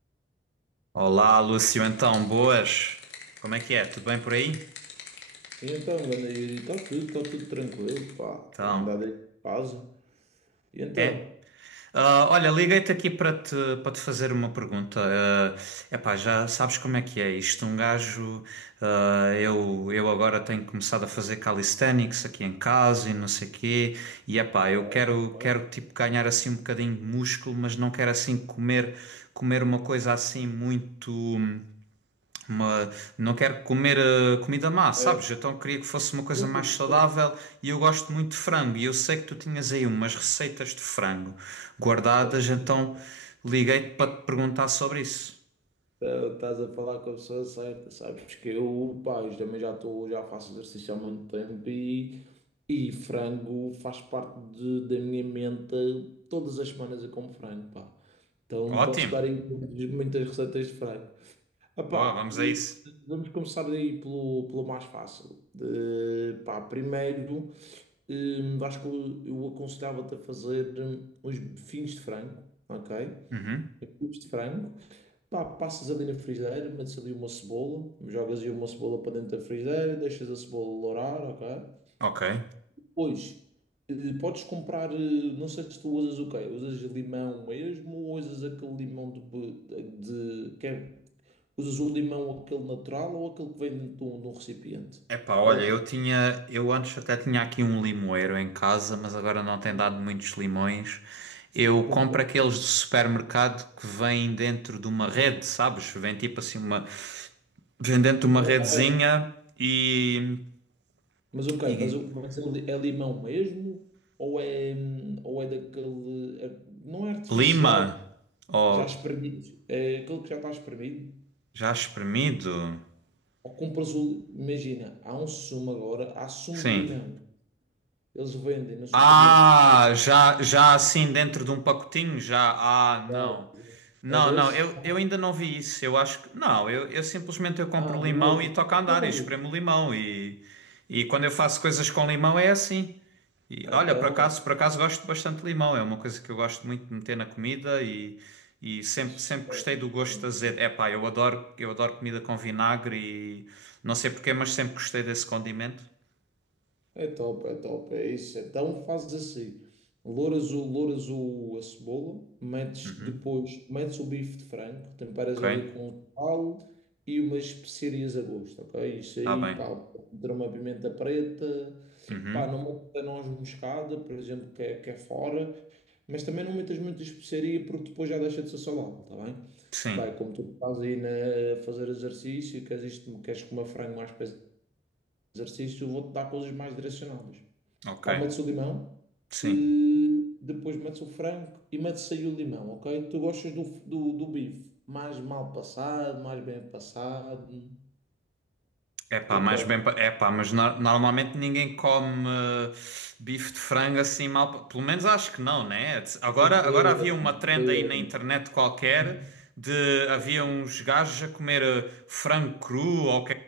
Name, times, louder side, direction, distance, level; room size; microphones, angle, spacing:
voice 1, 0.9-3.0 3.4-4.6 8.6-8.9 11.0-11.1 11.6-31.6 32.5-45.3 58.7-59.1 61.9-62.7 73.3-73.6 82.0-82.4 95.1-107.3 107.8-109.2 109.6-110.4 111.7-111.9 117.3-117.9 118.5-118.9 121.6-122.8 126.5-126.9 128.9-133.4 134.0-140.6 140.9-142.9 143.5-148.1 148.6-155.8 162.8-163.1 165.4-165.6 169.3-169.6 172.1-172.5 179.7-180.0 187.8-188.2 189.3-189.6 199.1-209.1 209.6-213.3, right 5 dB, 85° right, 0.6 m, -25 dB
sound 1, 1.5-8.1, left 5 dB, 90° left, 1.9 m, -46 dB
voice 2, 5.6-9.1 9.4-9.9 10.7-11.2 24.7-25.5 34.9-35.2 36.4-37.0 42.2-42.7 46.0-52.3 52.7-57.9 58.5-61.3 61.8-62.5 63.0-67.8 68.1-73.2 74.0-81.7 83.0-83.3 83.9-91.1 91.6-95.0 95.4-95.7 99.7-99.8 101.8-102.2 108.3-108.9 111.3-113.8 114.2-117.9 118.7-121.2 123.4-127.2 128.1-129.3 129.7-129.8 133.1-133.8 134.1-135.0 137.8-138.5 138.9-139.3 143.6-144.3 149.0-150.2 157.0-159.6 160.0-166.7 167.1-175.6 176.1-179.5 180.0-184.3 185.3-187.4 188.0-188.9 189.4-194.6 194.9-197.8 199.3-199.7 206.4-208.1 209.0-209.3, right 1 dB, 35° right, 0.9 m, -33 dB
13.5 x 5.7 x 5.6 m
head